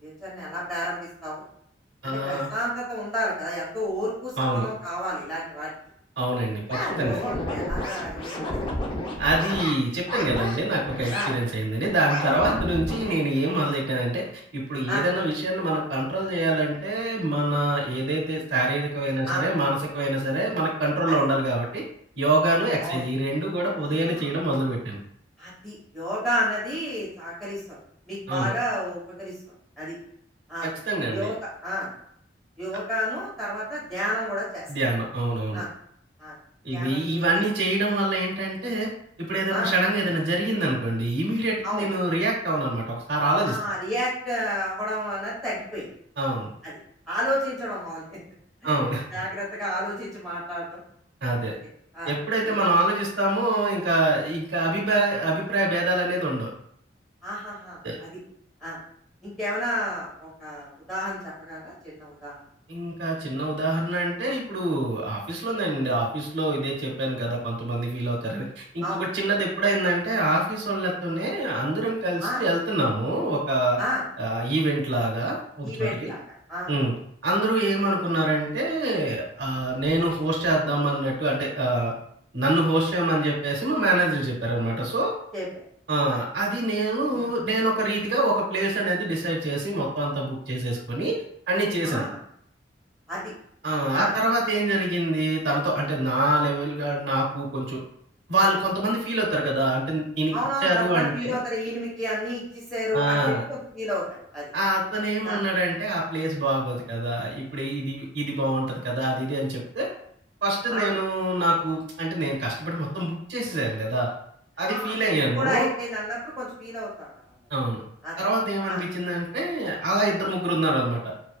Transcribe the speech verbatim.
దినచర్యని ఎలా ప్రారంభిస్తావు? అంటే ఆ! ప్రశాంతత ఉండాలి కదా! ఎంతో ఓర్పు, అవును. సహనం కావాలి ఇలాంటి వాటికి. అవునండి. ఆ ఖచ్చితంగా. అనుభవం ఎలాగా ఏం చేసావు? అది చెప్పాను గదండీ! నాకొక ఆ! ఎక్స్‌పీరియన్స్ అయిందని. దాని తర్వాత నుంచి నేను ఏం మొదలెట్టానంటే, ఇప్పుడు ఆ! ఏదైనా విషయాన్ని మనం కంట్రోల్ చేయాలంటే, మన ఏదైతే శారీరకమైనా ఆ! సరే, మానసికమైనా సరే, మనకు కంట్రోల్‌లో అది. ఉండాలి గాబట్టి, యోగాను, అవును. ఎక్సర్సైజ్ ఈ రెండు గూడా ఉదయాన్నే చేయడం మొదలుపెట్టాను. అది. యోగా అన్నది సహకరిస్తోంది. మీకు అవును. బాగా ఉపకరిస్తోంది. అది. ఆ! ఖచ్చితంగా అండి. యోగా ఆ! యోగాను తర్వాత ధ్యానం గూడా చేస్తారు. ధ్యానం. ఆ! అవునవును. ఆ! ఇవి ధ్యానం చేసి ఇవన్నీ చేయడం వల్ల ఏంటంటే, ఆ! ఇప్పుడేదైనా సడెన్‌గా ఏదైనా జరిగిందనుకోండి, ఇమ్మీడియేట్‌గా అవును. నేను రియాక్ట్ అవ్వననమాట. ఒకసారి ఆ! ఆలోచిస్తా. రియాక్ట్ అవ్వడం అనేది తగ్గిపోయింది. అవును. అది. ఆలోచించడం మొదలుపెట్టారు. అవును. జాగ్రత్తగా ఆలోచించి మాట్లాడటం. అదే. అది. ఆ! ఎప్పుడైతే మనం ఆలోచిస్తామో ఇంకా, ఇంకా అభిప్రాయ అభిప్రాయ భేదాలనేదుండవు. ఆహాహా! ఎ అది. ఆ! ఇంకేమైనా ఒక ఉదాహరణ చెప్పగలరా? చిన్న ఉదాహరణ. ఇంకా చిన్న ఉదాహరణ అంటే, ఇప్పుడు ఆఫీస్‌లోనేనండి. ఆఫీస్‌లో ఇదే చెప్పాను కదా! కొంతమంది ఫీలవుతారని. అవును. ఇంకొకటి చిన్నది ఎప్పుడైందంటే, ఆఫీసోళ్ళతోనే అందరం కలిసి ఆ! ఎళ్తున్నాము. ఒక ఆ! ఆహ్, ఈవెంట్‌లాగా ఒక ఈవెంట్ చోటకి. లాగా. ఆ! హ్మ్. అందరూ ఏమనుకున్నారంటే, ఆహ్, నేను హోస్ట్ చేద్దాం అన్నట్టు అంటే ఆహ్, నన్ను హోస్ట్ చేయమని జెప్పేసి మా మేనేజర్ చెప్పారనమాట. సో, చెప్పారు. ఆ! ఆ! అది నేను, హ్మ్. నేనొక రీతిగా ఒక ప్లేస్ అనేది డిసైడ్ చేసి మొత్తం అంతా బుక్ చేసేసుకొని అన్నీ ఆ! చేశాను. అది. ఆ! ఆ ఆ! తర్వాత ఏం జరిగింది తనతో అంటే నా లెవెల్‌గా నాకు కొంచెం వాళ్ళు కొంతమంది ఫీలవుతారు కదా! అంటే అవునవును. ఈయనకిచ్చారు కొంతమంది అంటే ఫీలవుతారు. ఈయనకి అన్నీ ఇచ్చేసారు అని చెప్పి ఆ! కొంచెం ఫీలవుతారు. అది. ఆ! ఆ! అతనేమన్నాడంటే, "ఆ ప్లేస్ బాగోదు కదా! ఇప్పుడు ఇది, ఇది బావుంటది కదా!" అది ఇది అని చెప్తే, ఫస్ట్ ఆ! నేను నాకు అంటే నేను కష్టపడి మొత్తం బుక్ చేసేసాను గదా! అది ఆ! బుకింగ్ ఫీలయ్యాను. కూడా అయిపోయిందన్నప్పుడు కొంచెం ఫీలవుతావు కదా! మరి. అవును. అది. తర్వాత ఆ! ఏమనిపించిందంటే, అలా ఇద్దరు ముగ్గురున్నారనమాట.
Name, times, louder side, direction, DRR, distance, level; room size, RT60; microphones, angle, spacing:
voice 1, 0.0-1.4 2.0-5.7 6.7-8.5 11.1-11.3 12.5-12.6 14.9-15.1 19.2-19.5 21.1-21.2 22.8-23.0 23.9-24.3 25.4-27.8 28.1-29.4 29.8-29.9 30.5-30.7 31.1-31.9 32.6-34.6 35.5-35.7 36.2-36.3 36.7-37.4 39.5-39.7 41.6-41.9 43.4-45.8 46.6-46.7 47.1-48.2 48.6-48.7 49.1-50.8 51.9-52.1 52.5-52.6 57.2-58.2 58.6-58.8 59.2-62.4 68.8-69.0 72.2-72.4 73.8-74.0 75.6-76.2 76.5-76.7 85.3-85.6 86.1-86.2 87.1-87.3 91.8-92.2 93.1-93.3 93.9-94.1 100.3-104.5 105.2-105.4 110.7-110.9 114.6-117.1 118.0-118.2 118.7-118.8, equal, ahead, -8 dB, 1.1 m, -31 dB
voice 2, 2.0-2.5 4.4-4.7 6.2-7.2 9.2-14.2 14.5-21.8 22.2-25.0 28.3-28.5 30.6-31.3 34.7-35.6 36.6-38.9 39.2-43.6 46.2-46.5 48.6-49.0 51.2-51.6 52.0-56.5 57.8-58.0 62.7-73.8 74.2-76.1 76.7-77.0 77.2-81.9 82.3-85.1 85.9-92.1 93.6-97.8 98.3-100.3 100.6-101.4 102.9-103.4 104.5-109.9 110.4-114.1 114.6-115.7 117.5-117.8 118.2-121.0, right 1 dB, 70° right, -2 dB, 0.6 m, -25 dB
sound 1, 6.7-9.7 10.1-10.6 10.9-11.4 11.8-13.1, left 1 dB, 30° left, 0.3 m, -31 dB
2.4 x 2.2 x 2.2 m, 0.68 s
head